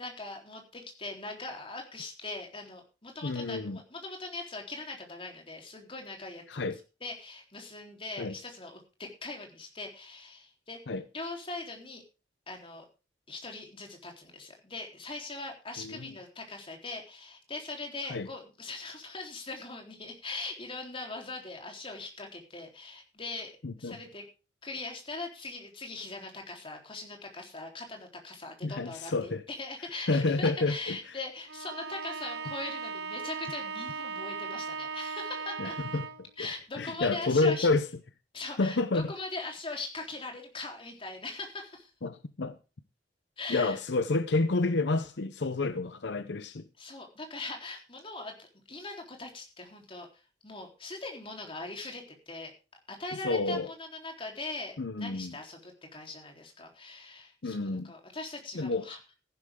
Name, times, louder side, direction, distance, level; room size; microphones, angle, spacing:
voice 1, 0.0-6.6 7.0-10.8 11.1-12.0 12.5-12.9 13.3-24.2 24.6-35.8 36.4-37.7 38.3-41.9 43.4-43.8 46.8-50.1 50.4-52.5 52.9-59.0, left 3 dB, 30° left, 3.8 m, -41 dB
voice 2, 3.2-3.8 6.5-6.8 8.2-8.4 10.9-11.0 15.8-16.1 18.1-18.3 23.6-24.0 28.6-29.4 30.1-31.0 35.6-36.1 36.4-36.5 36.8-37.9 38.6-39.1 42.0-42.6 43.5-46.7 53.2-53.7 54.8-55.3 57.4-57.9 58.5-58.9, left 3 dB, 80° left, 0.8 m, -29 dB
Bowed string instrument, 31.5-36.3, right 5 dB, 65° right, 1.3 m, -38 dB
14.5 x 11.5 x 3.7 m
head